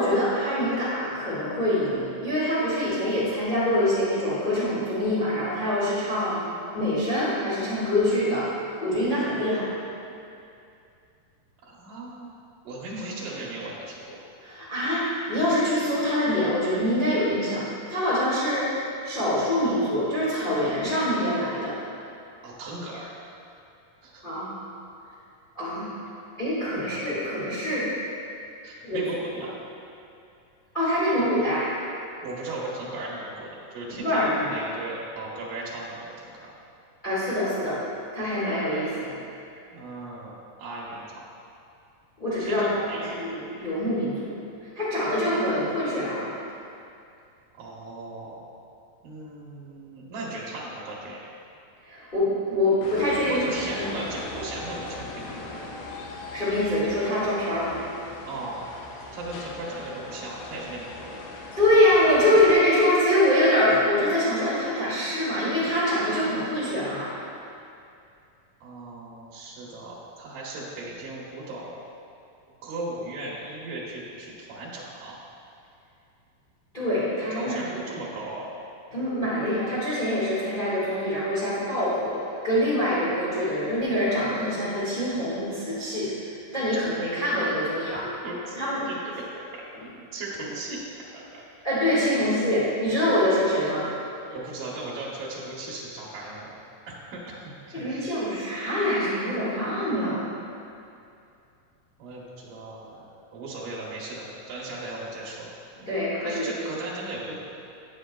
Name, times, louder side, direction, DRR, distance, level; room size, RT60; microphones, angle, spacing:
voice 1, 0.0-6.4 6.7-8.5 8.8-9.7 12.9-13.0 14.4-18.7 19.0-21.7 24.2-24.5 25.5-25.8 26.4-27.8 28.8-29.0 30.7-31.6 33.9-34.6 37.0-37.8 38.1-39.1 42.2-44.3 44.7-46.3 51.8-53.4 53.7-53.8 56.3-57.8 61.6-67.1 76.7-77.6 78.9-86.1 86.5-88.0 88.5-88.8 91.6-93.9 97.7-100.2 105.9-106.4, left 1 dB, 35° left, -10 dB, 0.7 m, -24 dB
voice 2, 11.6-12.4 12.6-14.2 22.4-23.1 24.0-24.2 26.8-27.0 28.6-29.5 32.2-33.5 33.7-36.5 39.7-40.3 40.6-41.3 42.5-43.1 47.5-48.4 49.0-51.2 53.2-55.4 58.2-58.7 59.1-61.2 68.6-71.7 72.6-75.2 77.3-78.5 88.2-88.6 88.9-89.6 90.1-90.8 91.1-91.2 92.2-92.3 94.3-96.5 96.9-98.3 102.0-105.5 106.2-107.4, right 2 dB, 75° right, -6 dB, 2.3 m, -37 dB
sound 1, 52.8-62.5, left 3 dB, 85° left, 1.7 m, -39 dB
9.0 x 7.3 x 2.2 m, 2.6 s
omnidirectional pair, 4.0 m